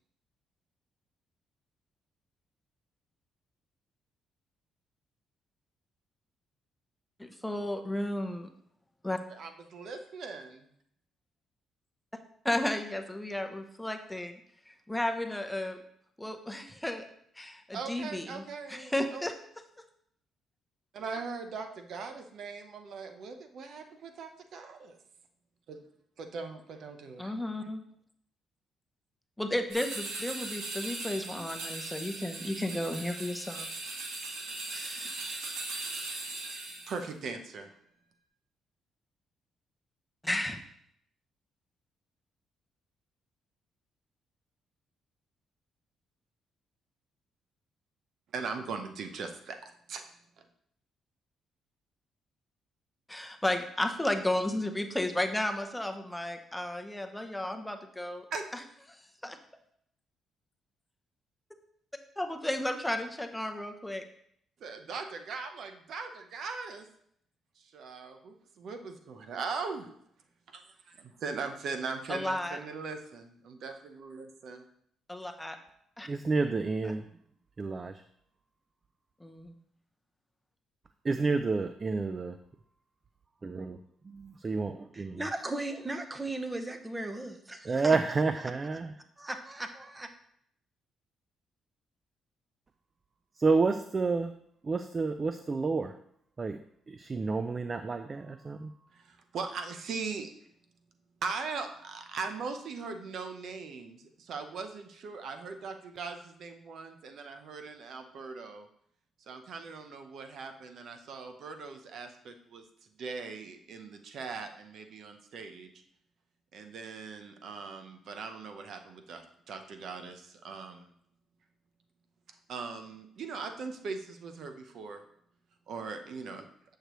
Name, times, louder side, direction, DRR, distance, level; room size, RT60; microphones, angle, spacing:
voice 1, 7.2-8.5 9.0-9.2 12.4-14.4 14.7-15.8 16.2-17.0 17.4-19.3 27.2-27.8 29.4-33.7 34.7-35.3 40.2-40.6 53.1-58.3 58.5-58.6 58.9-59.4 62.2-64.0 72.1-72.6 75.1-75.6 76.0-76.1 76.8-76.9 79.2-79.5, left 1 dB, 5° left, 6 dB, 0.8 m, -33 dB
voice 2, 9.3-10.6 17.7-19.2 20.9-25.0 25.7-25.8 26.2-27.3 36.9-37.7 48.3-50.0 50.4-50.5 58.3-58.5 64.6-66.9 67.7-69.9 70.5-74.6 98.9-100.3 101.2-108.7 109.3-112.6 113.0-115.7 116.5-120.9 122.5-125.0 125.7-126.5, right 4 dB, 65° right, 7 dB, 0.8 m, -40 dB
sound 1, 29.7-37.0, right 2 dB, 85° right, 1.7 m, -39 dB
voice 3, 76.1-77.1 77.6-78.0 81.0-82.4 83.4-83.8 84.0-85.2 87.7-88.9 93.4-94.3 94.6-95.9 96.4-96.6 96.9-98.7, right 4 dB, 35° right, 10 dB, 0.4 m, -29 dB
voice 4, 84.9-88.2 89.2-90.1, right 2 dB, 15° right, 6 dB, 1.0 m, -37 dB
7.9 x 6.6 x 3.1 m, 0.69 s
cardioid pair, 90°, 0 cm